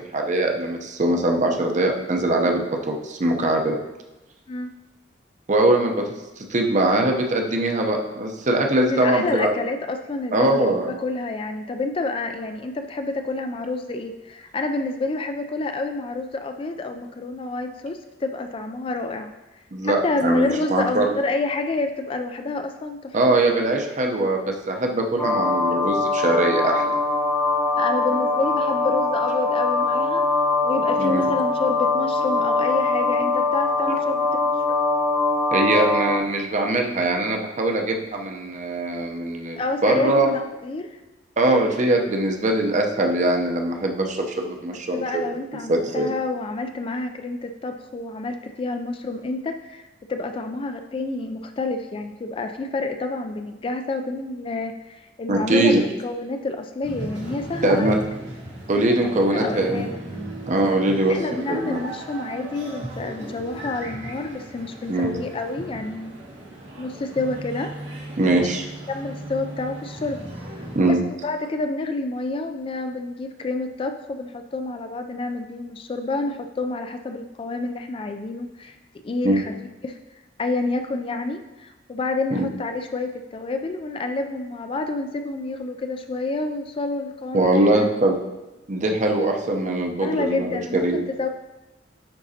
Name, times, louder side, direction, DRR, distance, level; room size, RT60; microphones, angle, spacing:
voice 1, 0.1-3.8 5.5-6.0 6.4-9.6 10.3-10.9 19.7-21.1 23.1-27.0 31.0-31.3 35.5-40.3 41.4-45.2 45.7-46.1 55.3-55.8 57.6-58.0 58.7-59.8 60.5-61.2 61.5-61.8 64.9-65.2 68.2-68.6 70.7-71.0 79.2-79.4 82.3-82.5 87.3-88.2 88.7-90.9, right 1 dB, 40° right, 3 dB, 0.7 m, -22 dB
voice 2, 8.8-10.6 11.0-19.3 19.8-23.2 27.8-30.2 30.6-34.6 39.6-40.1 40.6-41.0 44.9-49.8 50.1-57.9 58.9-60.0 61.1-66.1 66.8-67.7 68.4-68.5 68.9-70.2 70.9-71.0 71.2-78.8 79.0-79.5 79.8-80.0 80.4-88.0 90.0-91.3, left 3 dB, 30° left, 6 dB, 0.3 m, -28 dB
sound 1, 25.2-36.2, left 3 dB, 15° left, 0.9 m, -22 dB
sound 2, 56.8-70.8, right 1 dB, 80° right, 1.5 m, -36 dB
9.9 x 3.8 x 2.8 m, 1.0 s
head